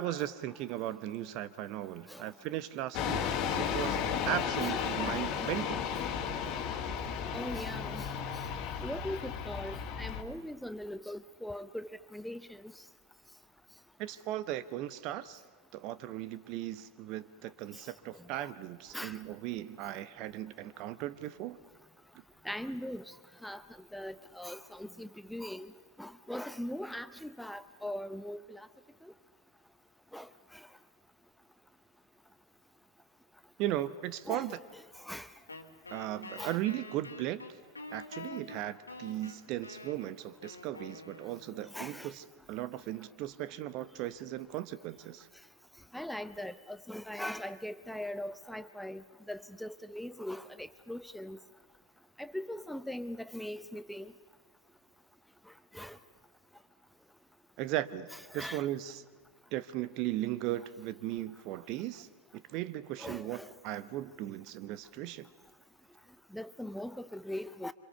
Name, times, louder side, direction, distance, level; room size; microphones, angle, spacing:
voice 1, 0.0-3.2 3.6-5.8 14.0-15.4 15.7-21.6 33.6-34.6 35.9-37.4 37.9-45.3 57.6-58.1 58.3-59.0 59.5-62.1 62.3-65.3, right 13 dB, 40° right, 0.9 m, -37 dB
sound 1, 2.9-10.2, left 7 dB, 35° left, 2.3 m, -34 dB
voice 2, 7.3-8.1 8.8-12.4 18.9-19.2 22.4-23.1 23.4-23.6 23.9-25.7 26.0-28.7 29.0-29.1 30.1-30.3 34.3-34.5 35.0-35.3 36.4-36.5 41.7-42.1 45.9-49.0 49.3-51.4 52.2-54.0 55.7-56.0 58.3-58.6 63.0-63.5 66.3-67.7, left 1 dB, ahead, 0.7 m, -40 dB
Wind instrument woodwind instrument, 35.5-41.8, left 3 dB, 80° left, 2.0 m, -47 dB
27.0 x 26.0 x 6.9 m
figure-of-eight pair, 90°, 0 cm